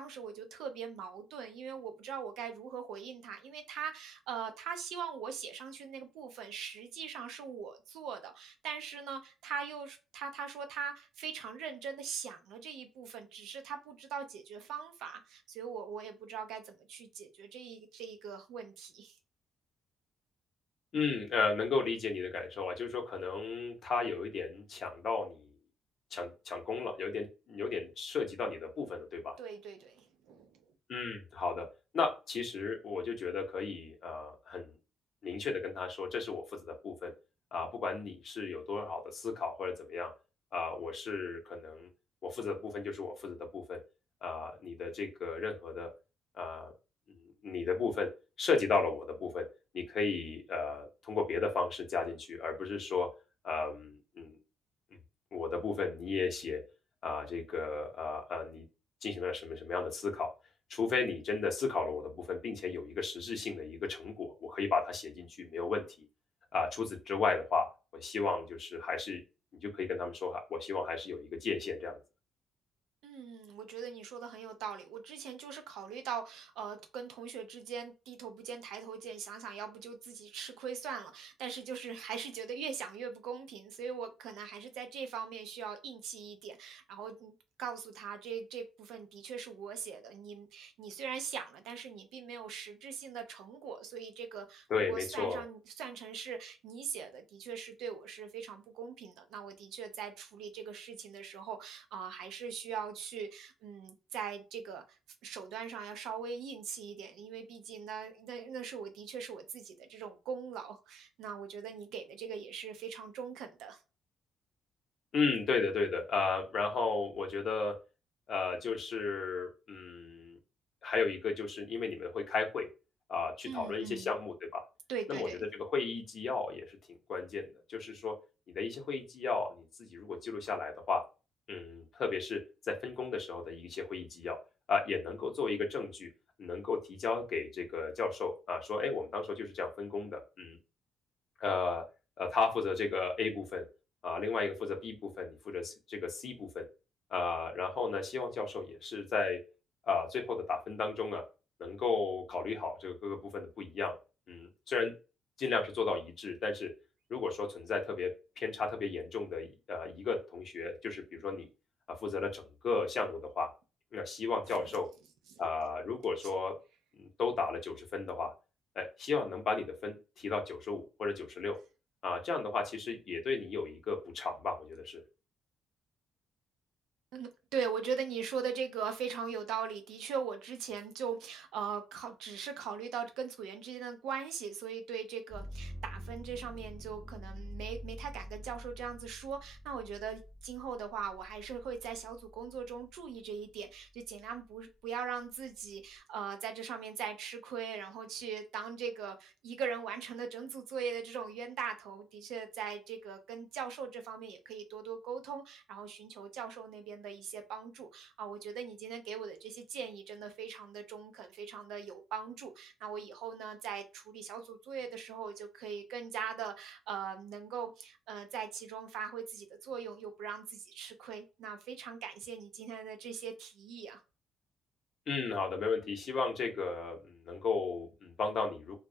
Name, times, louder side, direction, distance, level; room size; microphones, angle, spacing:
voice 1, 0.0-19.2 29.4-30.6 73.0-104.8 105.2-113.8 123.4-124.1 124.9-125.4 164.5-164.7 165.3-165.5 166.2-166.3 177.1-224.0, right 7 dB, 90° right, 0.5 m, -41 dB
voice 2, 20.9-25.4 26.1-29.4 30.9-31.6 31.9-34.7 35.2-37.1 37.5-40.1 40.5-41.9 42.2-43.8 44.2-45.9 46.3-46.7 47.4-48.1 48.4-49.4 49.7-53.1 53.4-54.4 55.3-56.6 57.0-58.6 59.0-60.3 60.7-65.8 66.5-67.7 67.9-69.2 69.6-72.0 94.7-95.4 115.1-117.7 118.3-120.4 120.8-122.7 123.1-124.6 125.1-125.3 125.6-126.8 127.1-128.1 128.5-131.0 131.5-132.4 132.7-134.4 134.7-136.1 136.4-140.6 141.4-141.8 142.2-143.6 144.0-146.7 147.1-149.4 149.9-151.2 151.6-153.9 154.3-154.9 155.4-156.7 157.1-161.5 162.0-163.5 163.9-164.9 165.4-166.6 167.0-168.3 168.8-171.6 172.0-175.0 225.1-228.8, left 4 dB, 60° left, 0.6 m, -34 dB
sound 1, 185.3-193.1 193.6-194.4, equal, 5° right, 0.7 m, -47 dB
2.3 x 2.0 x 2.6 m
cardioid pair, 90°, 0 cm